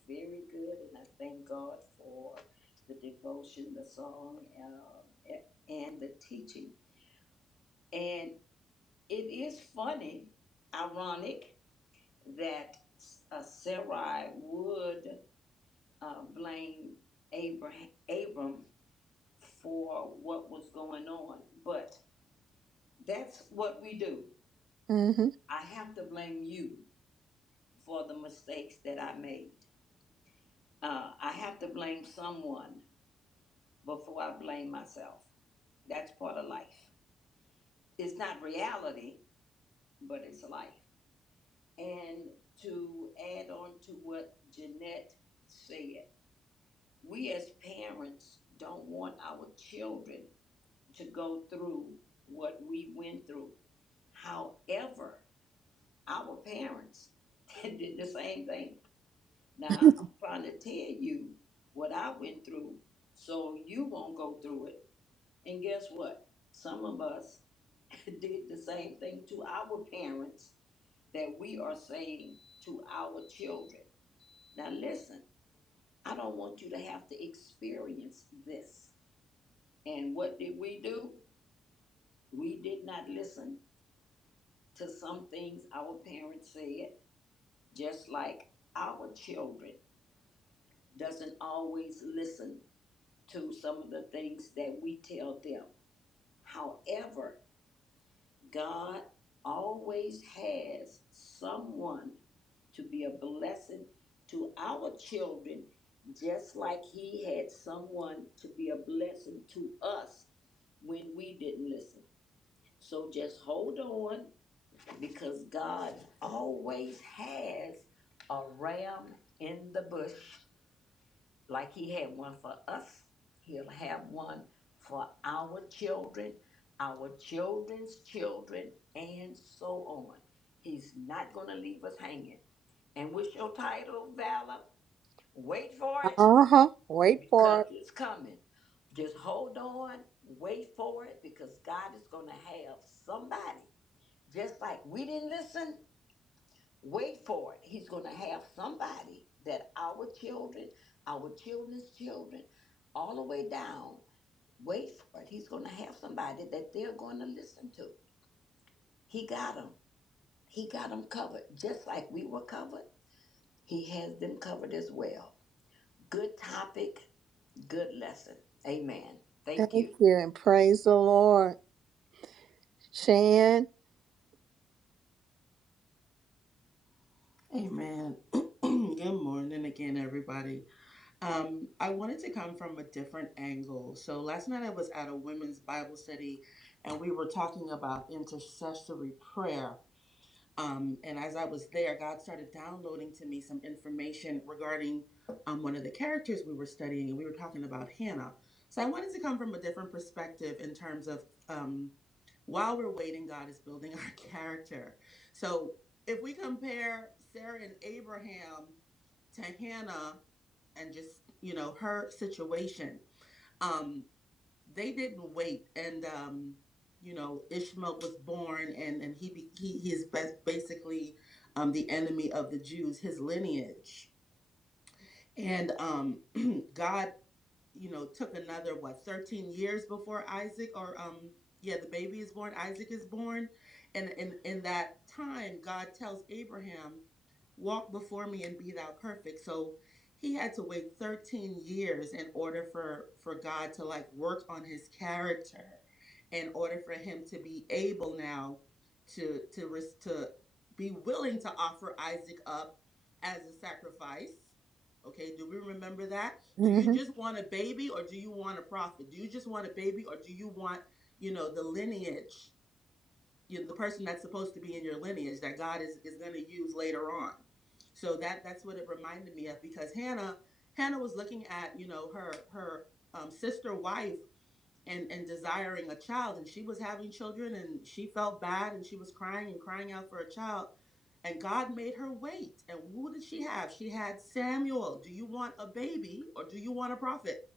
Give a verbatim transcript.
very good, and I thank God for the devotion, the song, uh, and the teaching. And it is funny, ironic, that uh, Sarai would uh, blame Abraham, Abram for what was going on, but that's what we do. Mm-hmm. I have to blame you for the mistakes that I made. Uh, I have to blame someone before I blame myself. That's part of life. It's not reality, but it's life. And to add on to what Jeanette said, we as parents don't want our children to go through what we went through. However, our parents did the same thing. Now, I'm trying to tell you what I went through so you won't go through it. And guess what? Some of us did the same thing to our parents that we are saying to our children. Now, listen, I don't want you to have to experience this. And what did we do? We did not listen to some things our parents said, just like our children doesn't always listen to some of the things that we tell them. However, God always has someone to be a blessing to our children, just like he had someone to be a blessing to us when we didn't listen. So just hold on, because God always has a ram in the bush. Like he had one for us, he'll have one for our children, our children's children, and so on. He's not going to leave us hanging. And what's your title, Valor? Wait for it. Uh-huh. Wait for it. Because it's coming. Just hold on. Wait for it, because God is going to have somebody. Just like we didn't listen, wait for it. He's going to have somebody that our children, our children's children, all the way down, wait for it. He's going to have somebody that they're going to listen to. He got them. He got them covered. Just like we were covered, he has them covered as well. Good topic, good lesson. Amen. Thank, Thank you. you. And praise the Lord. Shan. Amen. Good morning again, everybody. Um, I wanted to come from a different angle. So last night I was at a women's Bible study, and we were talking about intercessory prayer. Um, and as I was there, God started downloading to me some information regarding um, one of the characters we were studying, and we were talking about Hannah. So I wanted to come from a different perspective in terms of um, while we're waiting, God is building our character. So if we compare Sarah and Abraham to Hannah and just, you know, her situation, um, they didn't wait. And, um, you know, Ishmael was born, and, and he, he, he is basically um, the enemy of the Jews, his lineage. And um, God, you know, took another, what, thirteen years before Isaac, or, um, yeah, the baby is born, Isaac is born. And in, in that time, God tells Abraham, walk before me and be thou perfect. So he had to wait thirteen years in order for, for God to like work on his character, in order for him to be able now to, to, to be willing to offer Isaac up as a sacrifice. Okay, do we remember that? Mm-hmm. Do you just want a baby, or do you want a prophet? Do you just want a baby, or do you want, you know, the lineage, you know, the person that's supposed to be in your lineage that God is, is going to use later on? So that that's what it reminded me of, because Hannah Hannah was looking at, you know, her her um, sister wife and, and desiring a child, and she was having children, and she felt bad, and she was crying and crying out for a child. And God made her wait. And who did she have? She had Samuel. Do you want a baby, or do you want a prophet?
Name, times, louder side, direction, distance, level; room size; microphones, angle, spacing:
voice 1, 0.1-2.4 2.9-7.1 7.9-8.4 9.1-10.3 10.7-11.5 12.2-15.2 16.0-17.0 17.3-18.7 19.4-22.0 23.0-24.3 25.5-26.9 27.9-29.5 30.8-32.8 33.8-35.2 35.8-36.9 38.0-39.2 40.0-40.8 41.8-45.1 45.5-46.0 47.0-50.3 50.9-52.0 52.3-53.5 54.1-55.2 56.1-57.1 57.5-58.8 59.6-59.9 60.2-61.4 61.7-62.8 63.2-64.8 65.4-66.2 66.5-67.4 67.9-70.5 71.1-73.8 74.2-75.2 76.0-78.9 79.8-81.2 82.3-83.6 84.7-87.0 87.7-88.4 88.7-89.8 90.9-92.6 93.3-95.7 96.4-97.4 98.4-99.1 99.4-102.2 102.7-103.9 104.3-105.7 106.0-110.2 110.8-112.0 112.8-114.3 114.7-117.8 118.2-120.4 121.5-123.0 123.4-124.5 124.8-126.4 126.8-130.2 130.6-132.4 132.9-134.7 135.3-136.2 137.4-142.8 143.1-143.7 144.3-145.8 146.8-152.7 152.9-154.0 154.6-157.9 159.1-159.7 160.5-162.8 163.1-163.3 163.7-165.3 165.7-165.8 166.1-167.1 167.6-168.4 168.6-169.9, left 4 dB, 75° left, 1.6 m, -41 dB
voice 2, 24.9-25.3 59.8-59.9 136.2-137.6 169.6-171.5 172.9-173.7 256.6-257.0, right 9 dB, 65° right, 0.3 m, -22 dB
voice 3, 177.5-189.8 190.2-195.0 195.3-198.3 198.7-201.2 201.5-201.9 202.5-205.7 206.1-207.1 207.3-208.7 209.3-210.2 210.7-211.1 211.4-214.0 214.7-216.5 217.0-224.1 225.0-227.1 227.7-231.3 231.6-237.0 237.6-239.7 240.2-248.6 249.1-250.3 250.8-252.7 253.2-254.3 255.0-256.3 256.6-260.8 261.2-262.5 263.5-267.3 268.0-270.3 270.8-272.8 273.1-274.1 274.9-280.7 281.2-287.4, left 1 dB, 15° left, 1.6 m, -39 dB
9.7 x 5.0 x 3.3 m
wide cardioid pair, 160°, 0 cm